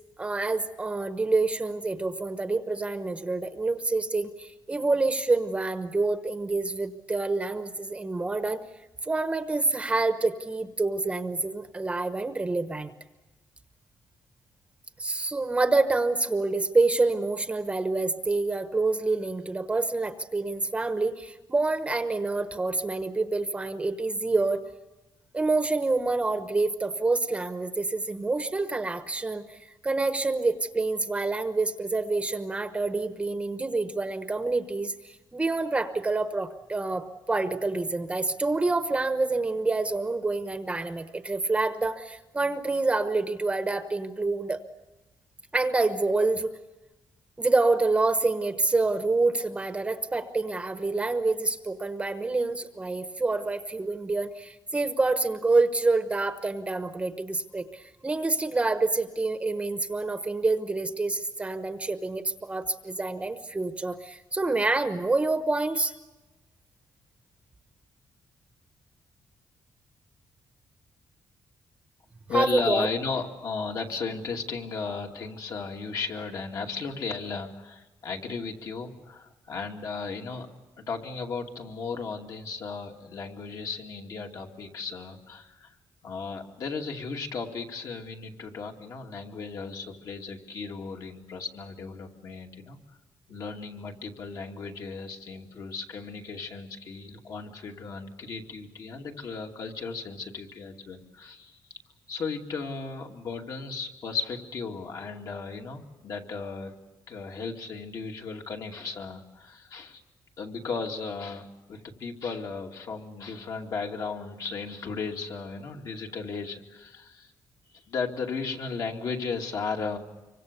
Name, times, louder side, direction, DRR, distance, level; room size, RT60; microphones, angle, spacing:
voice 1, 0.2-8.6 9.0-12.9 15.0-24.6 25.3-44.6 45.5-46.6 47.4-66.0 72.3-72.9, right 3 dB, 15° right, 8 dB, 1.0 m, -27 dB
voice 2, 72.3-85.8 86.0-92.8 93.3-101.8 102.1-106.7 107.1-110.0 110.4-117.3 117.7-120.0, left 4 dB, 55° left, 2 dB, 2.5 m, -35 dB
26.0 x 24.5 x 6.9 m, 1.1 s
wide cardioid pair, 170°, 8 cm